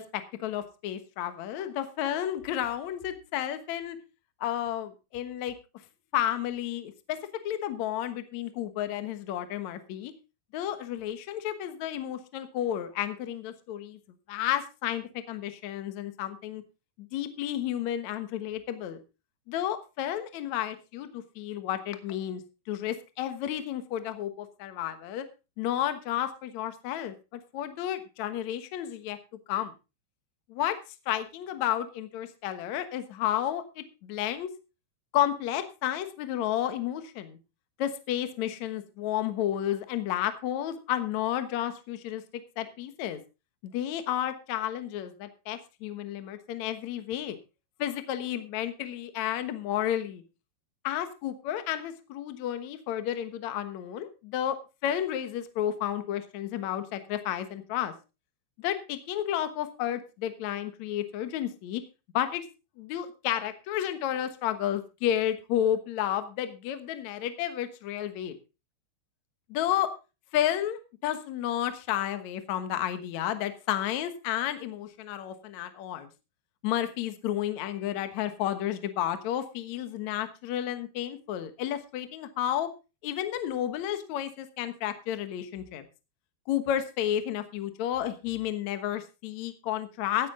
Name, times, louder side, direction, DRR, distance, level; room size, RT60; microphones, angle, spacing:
voice 1, 0.0-4.0 4.4-5.6 6.1-7.2 7.4-10.1 10.5-14.0 14.3-16.6 17.0-19.0 19.5-22.4 22.7-25.2 25.6-29.2 29.5-29.7 30.5-30.8 31.0-34.5 35.1-37.4 37.8-43.2 43.6-47.4 47.8-50.2 50.8-54.6 54.8-57.9 58.6-61.8 62.1-62.4 62.8-68.3 69.5-69.9 70.3-76.1 76.6-82.7 83.0-85.8 86.5-90.3, left 11 dB, 80° left, 9 dB, 1.6 m, -31 dB
15.0 x 10.5 x 3.7 m, 0.30 s
omnidirectional pair, 5.3 m